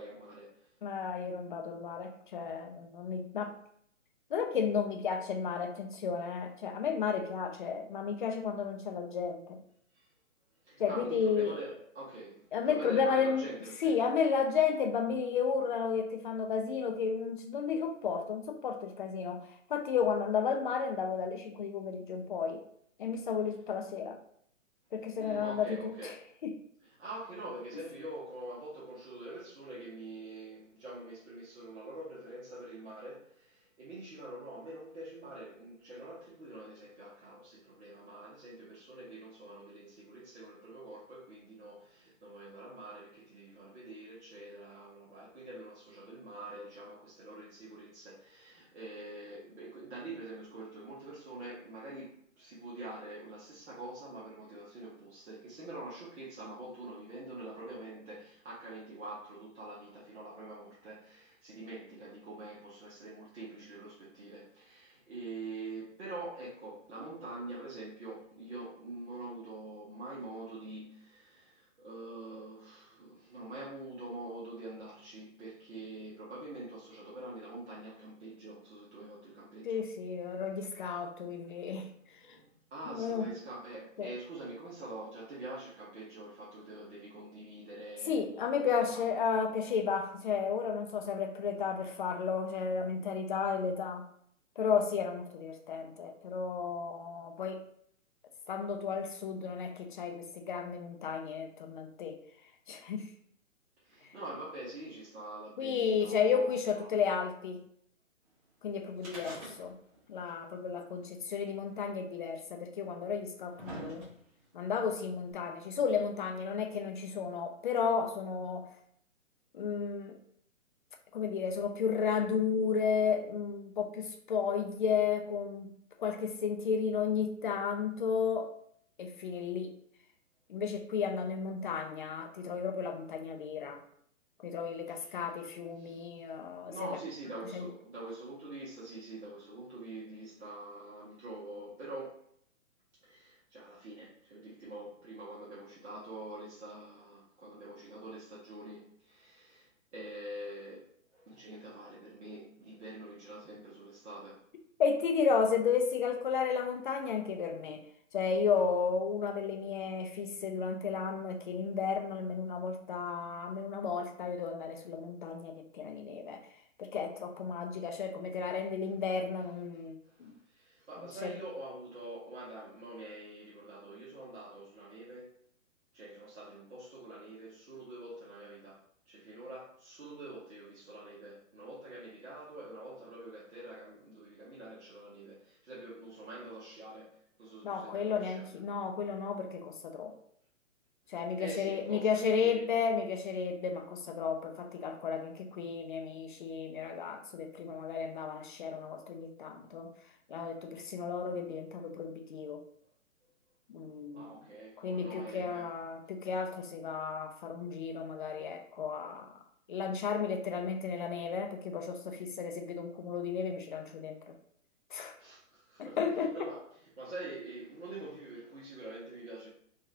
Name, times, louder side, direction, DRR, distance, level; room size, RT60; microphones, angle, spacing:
voice 1, 0.0-0.8 9.9-10.1 10.6-14.0 25.2-26.1 26.8-79.9 80.3-80.6 81.2-88.4 88.9-89.0 103.8-106.9 134.9-135.3 135.8-136.0 136.7-142.2 143.0-154.4 169.7-175.3 175.9-188.6 191.3-192.8 204.1-205.7 215.2-219.5, right 2 dB, 60° right, -7 dB, 1.2 m, -46 dB
voice 2, 0.8-3.5 4.3-9.6 10.8-11.6 12.5-13.4 13.8-22.6 23.0-24.2 24.9-25.9 26.4-26.5 79.6-81.9 82.9-83.3 84.0-84.1 88.1-94.1 94.6-97.6 98.5-102.2 102.7-103.1 105.6-107.6 108.6-109.8 110.1-114.1 114.5-118.7 119.5-120.2 121.1-125.7 126.0-128.5 129.0-129.7 130.5-133.8 134.4-136.7 137.5-137.7 154.8-157.8 158.1-166.4 166.8-170.3 171.2-171.3 187.6-190.1 191.1-199.9 200.3-202.6 203.7-204.4 204.8-209.3 209.7-214.3 214.9-215.1 215.8-216.3, left 6 dB, 40° left, 4 dB, 0.5 m, -33 dB
sound 1, 109.0-110.0 110.3-110.4 111.3-111.4 112.3-112.4 113.1-114.5 115.3-115.4, right 2 dB, 30° right, 1.5 m, -45 dB
4.0 x 2.5 x 2.7 m, 0.67 s
hypercardioid pair, 140°, 39 cm